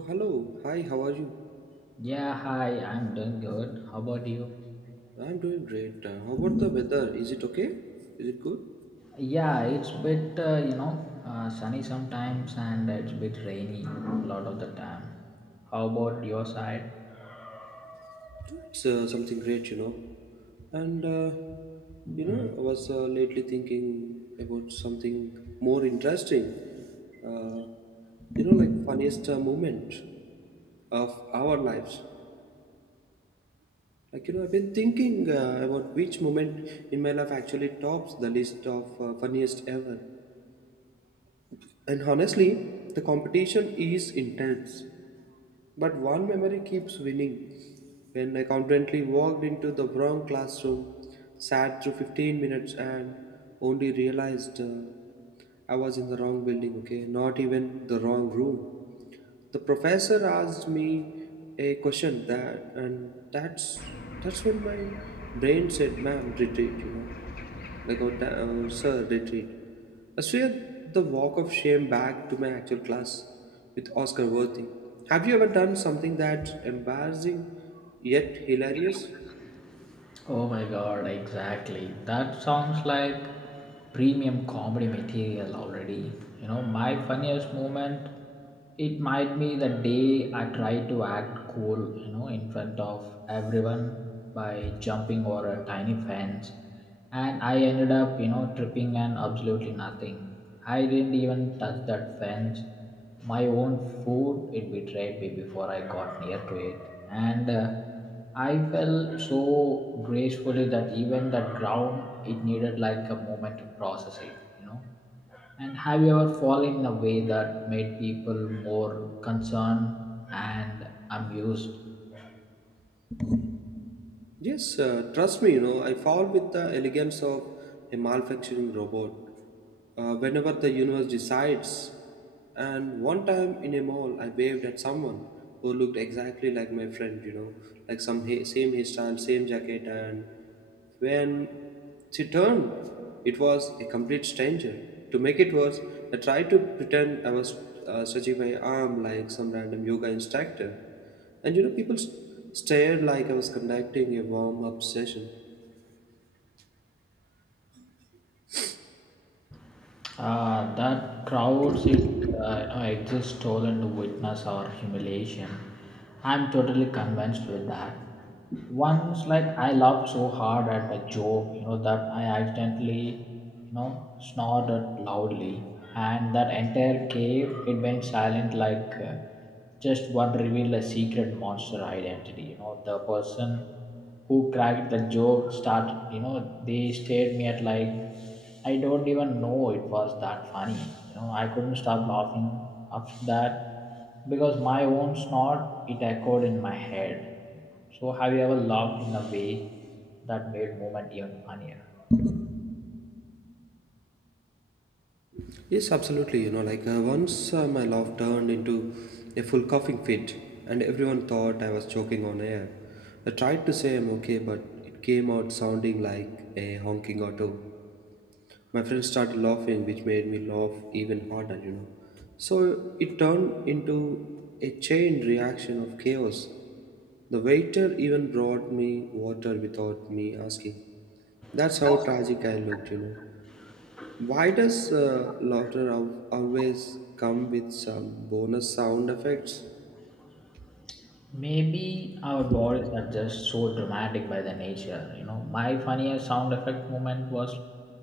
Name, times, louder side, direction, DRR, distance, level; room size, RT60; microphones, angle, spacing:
voice 1, 0.0-1.3 5.2-7.8 8.2-8.6 18.5-20.0 20.7-21.4 22.2-25.3 25.6-26.5 27.2-27.7 28.4-30.0 30.9-32.0 34.1-40.0 41.9-42.6 43.0-44.8 45.8-47.4 48.1-50.9 51.4-53.1 53.6-54.9 55.7-58.6 59.5-61.1 61.6-63.9 64.2-64.9 65.3-67.1 67.8-69.5 70.2-73.2 73.8-74.7 75.1-77.5 78.0-79.1 124.4-127.4 127.9-129.1 130.0-131.9 132.6-135.2 135.6-137.5 137.9-140.2 141.0-141.5 142.1-142.7 143.2-144.8 145.1-145.8 146.1-147.5 147.8-150.8 151.4-152.1 152.5-155.3 157.8-157.9 158.5-158.8 161.6-162.3 205.3-210.4 210.7-214.6 215.0-216.3 216.6-217.6 218.7-221.9 222.4-224.2 224.6-226.5 227.3-230.8 231.5-233.1 234.2-239.6 242.5-242.7, right 4 dB, 55° right, 12 dB, 0.4 m, -27 dB
voice 2, 2.0-4.5 6.4-6.7 9.1-15.1 15.7-18.7 22.1-22.5 28.3-28.7 78.8-78.9 79.4-88.2 88.8-94.0 94.3-96.5 97.1-100.2 100.6-102.6 103.2-107.8 108.3-114.8 115.3-120.0 120.3-121.7 122.1-122.3 123.2-123.4 159.5-159.7 160.0-162.1 162.3-173.2 173.7-179.2 179.8-183.7 184.3-188.0 188.6-192.6 192.9-193.6 194.2-197.3 198.0-199.6 200.2-201.8 202.1-202.4 231.4-232.0 233.5-234.3 240.9-247.6, equal, 5° left, 7 dB, 0.5 m, -28 dB
sound 1, 63.8-68.9, left 2 dB, 55° left, 0.8 m, -40 dB
13.5 x 7.9 x 9.4 m, 2.4 s
head